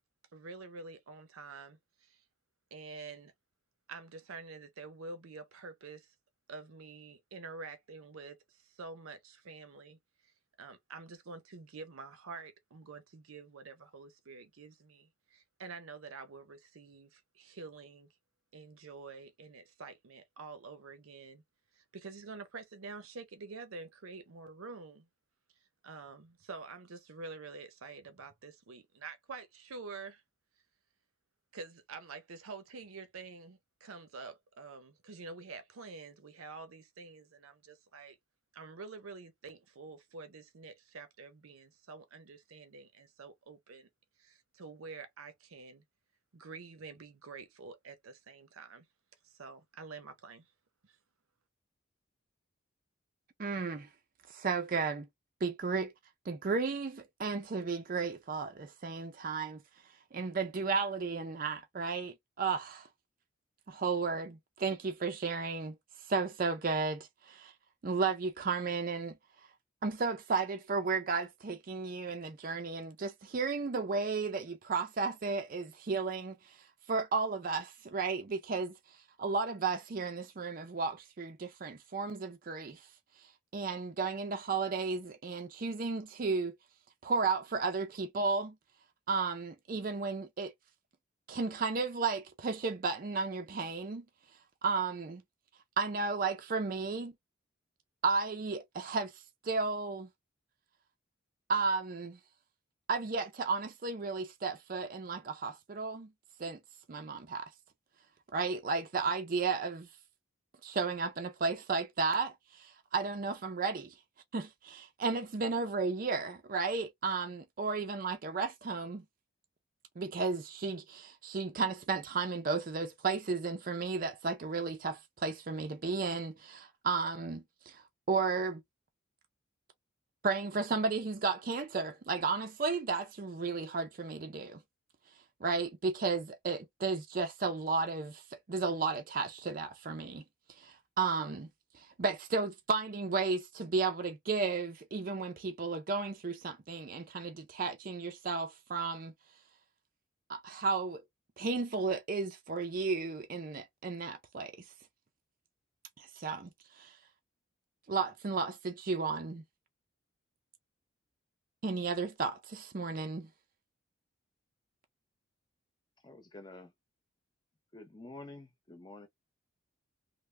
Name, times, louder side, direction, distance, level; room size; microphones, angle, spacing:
voice 1, 0.3-2.2 2.7-3.3 3.9-6.1 6.5-10.0 10.6-18.1 18.5-21.4 21.7-25.1 25.8-30.2 31.5-38.2 38.5-43.9 44.2-45.8 46.3-48.9 49.2-50.5 50.8-51.0, right 4 dB, 85° right, 0.6 m, -48 dB
voice 2, 53.4-53.9 54.3-55.1 55.4-55.9 56.3-59.6 60.1-62.9 63.7-65.8 66.1-67.5 67.8-69.2 69.8-78.7 79.2-82.9 83.5-86.5 87.0-88.5 89.1-90.5 91.3-94.0 94.6-95.2 95.8-97.1 98.0-100.1 101.5-102.2 102.9-106.1 106.4-106.6 106.9-107.5 108.3-109.9 110.6-113.9 114.3-119.0 120.0-128.6 130.2-134.6 135.4-140.2 140.6-141.5 141.7-149.1 150.3-151.0 151.4-154.5 156.0-157.0 157.9-159.4 161.6-163.3, right 4 dB, 40° right, 0.4 m, -33 dB
voice 3, 166.0-166.7 167.7-169.1, left 2 dB, 20° left, 0.6 m, -49 dB
3.3 x 2.1 x 3.1 m
head